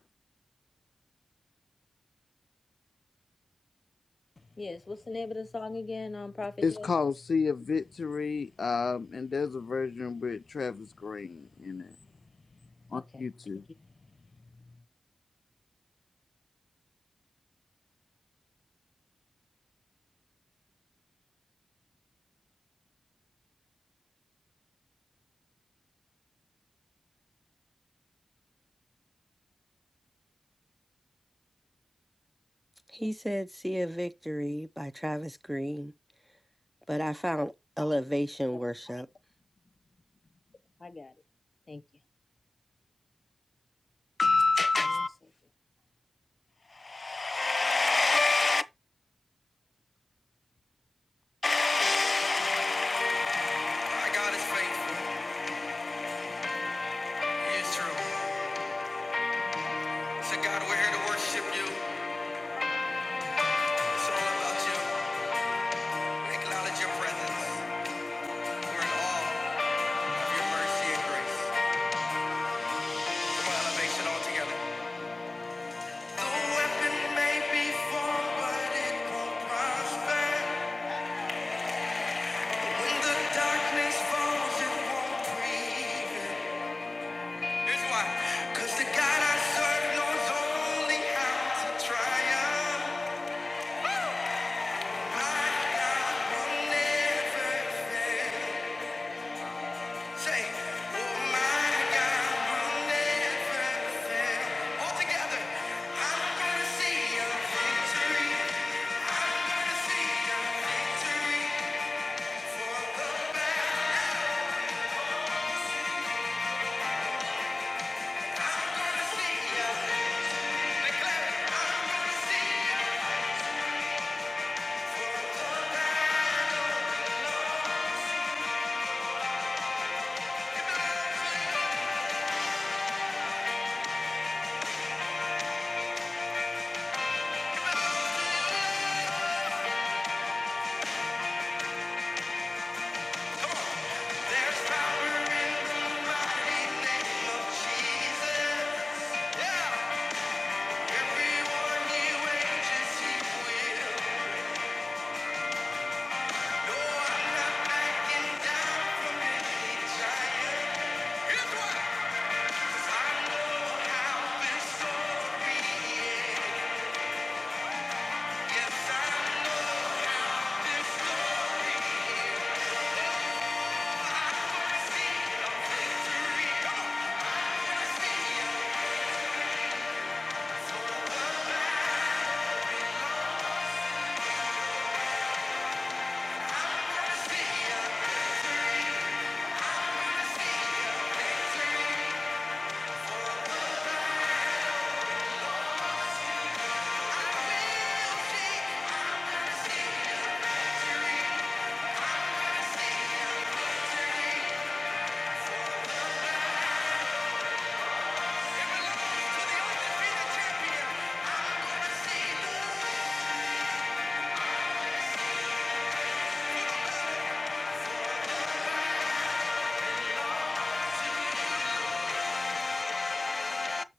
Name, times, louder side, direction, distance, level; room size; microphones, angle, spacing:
voice 1, 4.6-6.9 12.9-13.2 40.8-41.1 41.7-41.8 44.2-45.1 46.7-48.6 51.4-223.8, left 3 dB, 50° left, 0.9 m, -30 dB
voice 2, 6.6-11.9 12.9-13.6, left 5 dB, 75° left, 0.4 m, -32 dB
voice 3, 32.9-35.9 36.9-39.1, equal, 5° right, 0.8 m, -32 dB
6.6 x 6.5 x 4.7 m
cardioid pair, 55°, 0 cm